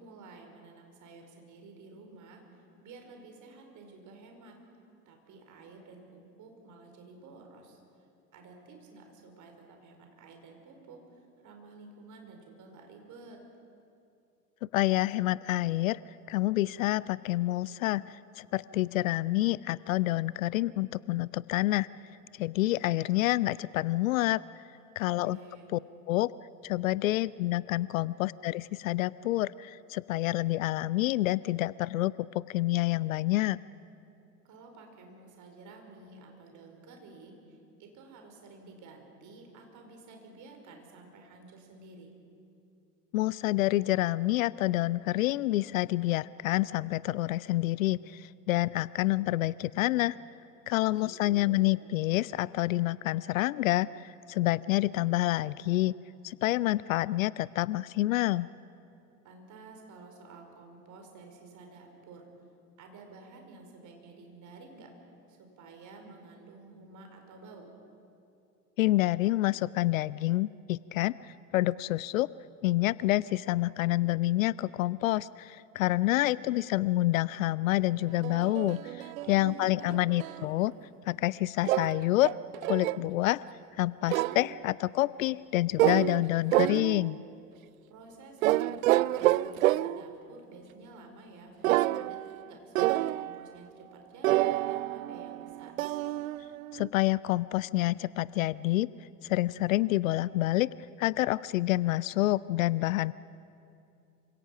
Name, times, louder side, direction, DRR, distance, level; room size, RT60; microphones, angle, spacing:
voice 1, 0.0-4.6 5.1-7.8 8.3-13.4 25.1-25.7 34.4-42.1 50.8-51.7 59.2-62.3 62.8-64.9 65.3-67.7 79.3-80.5 87.9-91.5 92.0-92.2 92.5-95.8, right 3 dB, 40° right, 3 dB, 5.2 m, -51 dB
voice 2, 14.7-16.0 16.3-21.9 22.4-24.4 25.0-25.4 25.7-25.8 26.1-26.3 26.6-33.6 43.1-50.2 50.7-56.0 56.2-58.5 68.8-72.3 72.6-80.7 81.1-82.3 82.7-83.4 83.8-87.2 96.7-98.9 99.2-100.7 101.0-103.1, left 17 dB, 60° left, 21 dB, 0.5 m, -28 dB
sound 1, 78.2-80.4 81.6-83.1 84.1-84.6 85.8-86.2 86.5-87.2 88.4-90.1 91.6-92.4 92.7-93.4 94.2-96.9, right 16 dB, 60° right, 0.6 m, -28 dB
27.5 x 26.0 x 5.8 m, 2.6 s
figure-of-eight pair, 80°, 46 cm